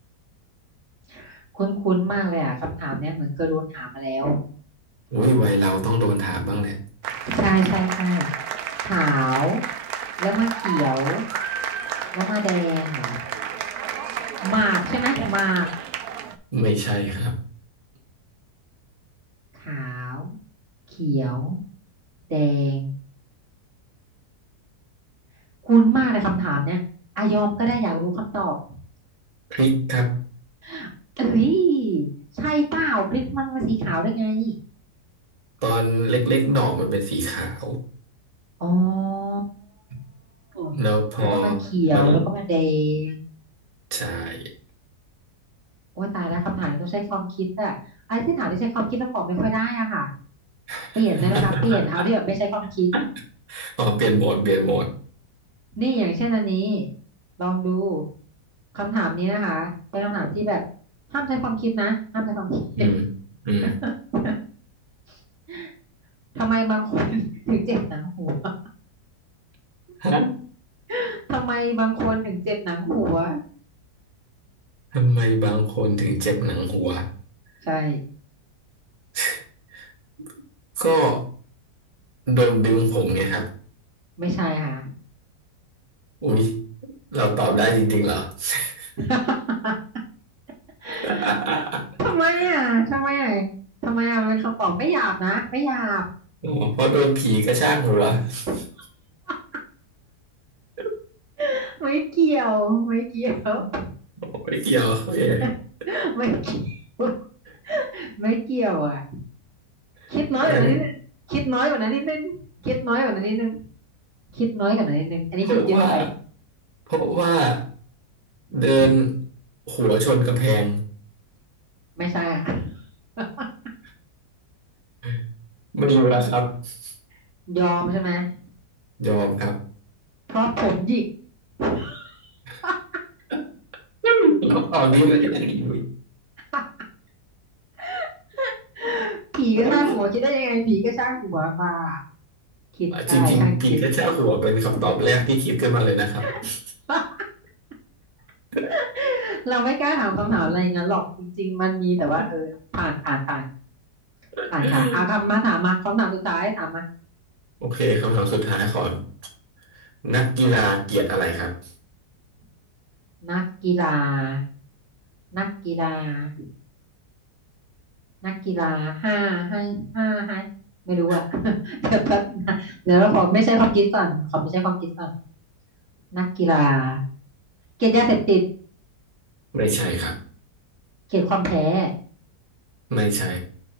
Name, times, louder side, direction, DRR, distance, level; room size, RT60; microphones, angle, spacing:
voice 1, 1.1-4.4 7.3-8.3 8.8-9.6 10.2-11.2 12.1-13.2 14.4-15.7 19.6-20.3 21.0-21.6 22.3-22.9 25.6-26.8 27.2-28.5 30.6-30.9 31.2-32.1 32.3-34.5 38.6-39.5 40.6-40.7 41.4-43.2 46.0-47.7 48.1-50.1 50.9-52.9 55.8-56.9 57.4-58.0 58.7-60.6 61.1-62.9 63.6-64.3 65.5-65.7 66.3-68.3 70.9-73.4 77.6-78.0 84.2-84.8 89.0-89.7 90.8-91.3 92.0-93.5 93.8-96.0 98.5-98.6 101.4-103.9 105.4-105.5 105.9-107.1 107.6-109.0 110.1-110.9 111.3-112.3 112.6-113.6 114.3-116.1 118.8-118.9 122.0-122.7 127.5-128.3 130.3-131.0 131.6-132.2 132.6-132.8 136.5-136.6 137.8-138.1 138.4-142.0 142.8-143.8 144.8-144.9 146.2-146.4 146.9-147.1 148.7-153.5 154.5-156.8 163.2-164.4 165.3-166.3 168.2-170.5 170.9-175.1 176.1-177.0 177.8-178.4 181.1-181.9, right 2 dB, 50° right, 0 dB, 1.6 m, -23 dB
voice 2, 5.1-6.8 16.5-17.4 29.5-30.2 35.6-37.8 39.9-40.0 40.7-41.6 41.9-42.2 43.9-44.4 50.7-52.1 52.9-53.1 53.5-54.9 62.8-63.1 63.4-63.8 70.0-70.3 74.9-77.1 79.1-79.4 79.7-79.9 80.8-81.2 82.3-83.5 86.2-86.6 87.1-88.9 91.0-91.9 92.4-92.5 96.4-98.5 103.6-103.7 104.4-105.5 110.4-110.8 115.5-116.1 116.9-117.7 118.5-119.2 119.7-120.8 125.0-125.2 125.7-126.9 129.0-129.6 132.5-132.6 133.3-133.4 134.0-135.9 139.6-139.9 142.9-146.6 148.5-148.7 152.2-152.3 154.4-155.1 157.6-159.0 160.0-161.5 171.1-171.2 172.5-172.6 179.5-180.2 182.9-183.4, right 2 dB, 25° right, 0 dB, 1.2 m, -21 dB
sound 1, 7.0-16.4, right 9 dB, 70° right, 1.0 m, -30 dB
4.8 x 4.1 x 5.6 m, 0.41 s
omnidirectional pair, 1.8 m